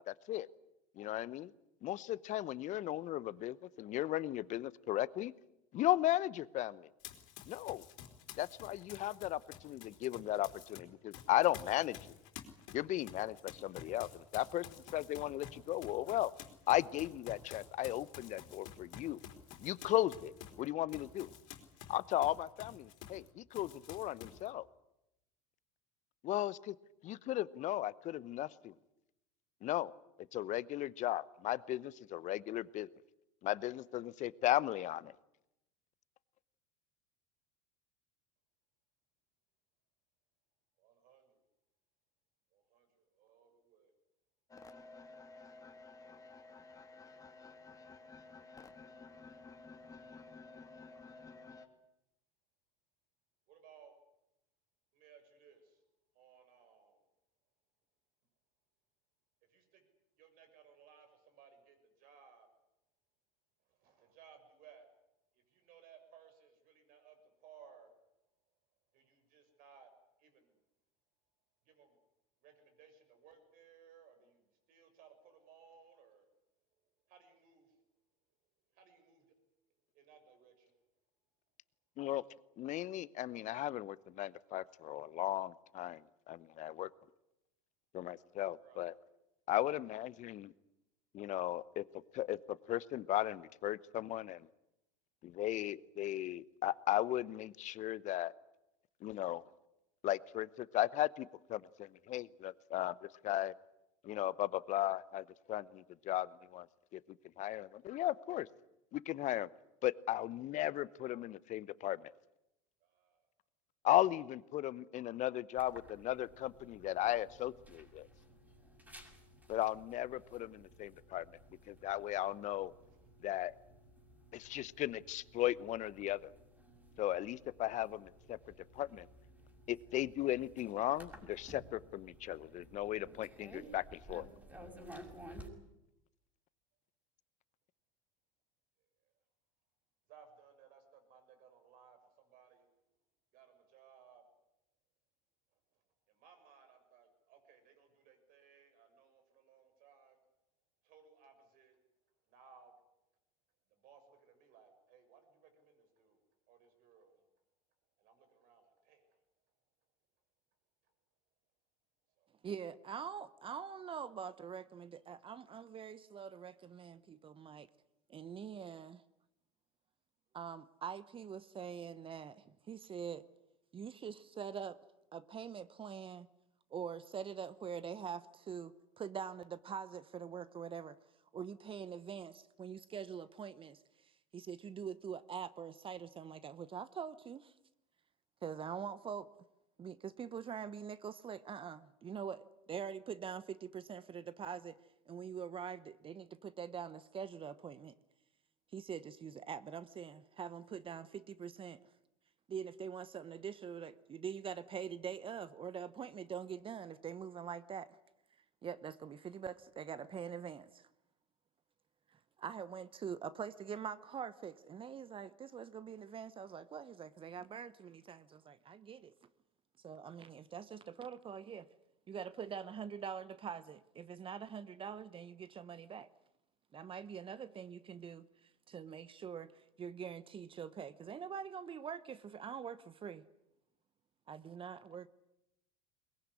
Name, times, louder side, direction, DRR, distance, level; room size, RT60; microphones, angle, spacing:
voice 1, 0.1-0.5 1.0-1.5 1.8-5.3 5.7-6.9 7.5-7.8 8.4-12.0 12.7-14.7 14.9-16.3 16.7-19.2 19.6-20.3 20.6-21.3 21.9-24.7 26.2-26.7 27.0-28.7 29.6-29.9 30.3-32.9 33.4-35.1 82.0-82.2 82.6-86.0 86.3-86.9 87.9-88.9 89.5-90.5 91.1-91.8 92.1-94.5 95.2-98.3 99.0-99.4 100.0-103.5 104.0-106.7 106.9-107.0 107.4-108.5 108.9-109.5 109.8-112.1 113.8-118.1 119.5-121.2 121.7-122.7 123.2-123.5 124.3-126.3 127.0-128.4 128.7-129.1 129.7-134.3, left 14 dB, 45° left, 20 dB, 0.9 m, -36 dB
Run, 7.0-10.8 11.1-23.3 23.5-24.5, left 10 dB, 65° left, 3.7 m, -52 dB
voice 2, 40.8-41.4 42.5-43.9 53.5-54.0 54.9-55.8 56.1-57.0 59.4-59.8 60.2-62.5 63.7-64.9 65.3-68.0 68.9-69.9 70.2-70.6 71.6-72.0 72.4-76.3 77.1-77.8 78.7-79.3 79.9-80.8 88.6-88.9 112.8-113.3 122.8-123.0 134.3-135.0 139.0-139.1 140.1-142.7 143.3-144.2 145.7-150.2 150.8-151.8 152.3-152.7 153.7-157.2 158.0-159.2 162.2-162.4, right 7 dB, 55° right, 8 dB, 6.7 m, -62 dB
sound 1, 44.5-51.7, left 3 dB, 20° left, 2.6 m, -54 dB
sound 2, 115.6-135.5, right 1 dB, 10° right, 6.5 m, -56 dB
voice 3, 162.4-167.7 168.1-169.0 170.3-173.2 173.7-174.8 175.1-176.3 176.7-181.0 181.3-187.5 188.4-189.3 189.8-194.8 195.1-197.9 198.7-201.8 202.5-208.0 208.6-210.9 212.1-219.1 219.8-221.7 222.1-226.1 226.7-233.2 234.3-235.1, right 7 dB, 30° right, 16 dB, 1.0 m, -44 dB
22.0 x 21.0 x 9.9 m, 0.86 s
hypercardioid pair, 85°, 17 cm